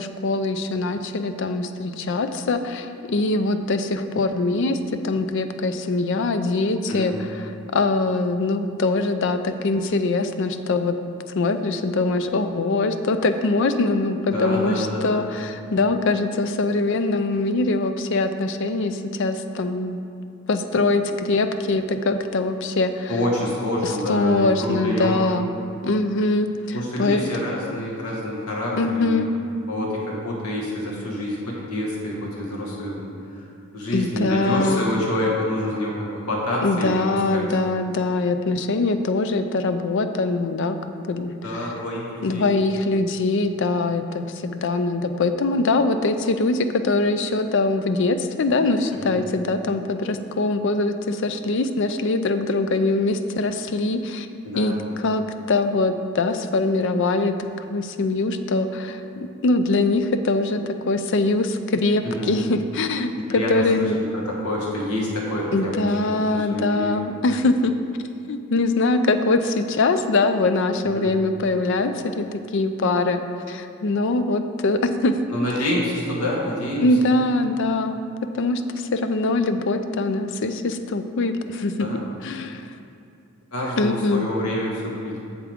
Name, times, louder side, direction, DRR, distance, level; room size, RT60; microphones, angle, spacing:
voice 1, 0.0-7.1 7.7-10.9 11.3-20.0 20.5-23.1 23.8-25.5 25.8-27.2 28.7-29.3 33.9-34.9 36.6-40.8 41.1-41.3 41.6-41.7 42.2-44.2 44.5-54.3 54.5-64.0 65.5-67.7 68.3-75.2 76.8-78.0 78.3-82.6 83.8-84.3, left 2 dB, 55° left, 9 dB, 0.4 m, -23 dB
voice 2, 14.3-15.2 23.1-25.2 26.7-29.2 29.7-33.4 33.7-37.5 41.4-42.5 49.0-49.2 54.4-55.0 62.0-62.3 63.2-66.9 70.8-71.1 75.3-77.0 81.8-82.0 83.5-85.2, left 1 dB, 85° left, -3 dB, 1.7 m, -27 dB
8.3 x 7.2 x 3.6 m, 2.5 s
head